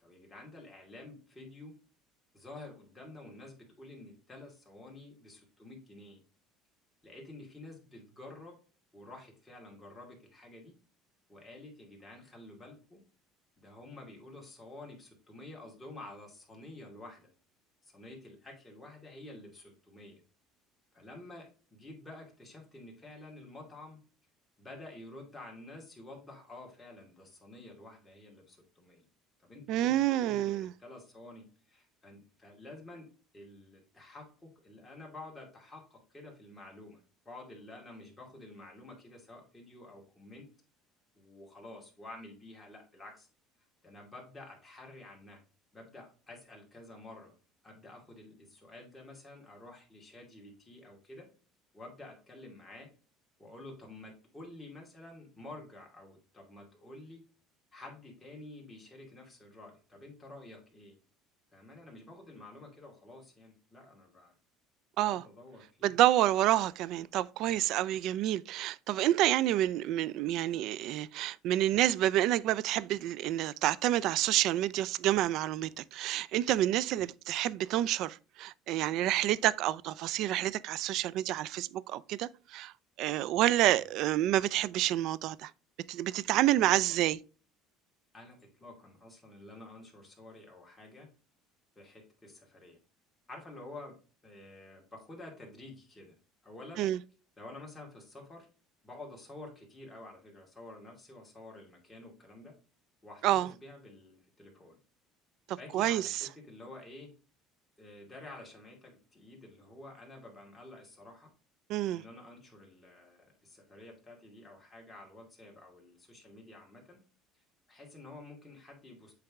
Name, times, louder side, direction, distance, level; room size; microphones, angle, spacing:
voice 1, 0.0-1.8 2.3-6.2 7.0-8.6 8.9-10.7 11.3-13.0 13.6-17.3 17.8-20.2 20.9-24.0 24.6-29.0 29.4-33.1 33.3-40.5 41.2-43.3 43.8-45.4 45.7-47.3 47.6-51.3 51.7-52.9 53.4-57.2 57.7-61.0 61.5-64.3 65.0-66.0 76.9-77.0 83.8-83.9 84.5-84.7 86.3-87.1 88.1-91.1 91.8-92.8 93.3-96.2 96.4-96.9 97.4-98.5 98.8-102.5 103.0-104.8 105.6-107.1 107.8-111.3 111.9-117.0 117.3-117.4 117.7-119.1, left 2 dB, 15° left, 2.4 m, -50 dB
voice 2, 29.7-30.7 65.0-65.2 65.8-82.7 83.0-85.5 85.9-87.2 96.8-97.0 103.2-103.5 105.5-106.1 111.7-112.0, right 13 dB, 60° right, 0.3 m, -28 dB
7.9 x 3.4 x 3.6 m
cardioid pair, 125°, 0 cm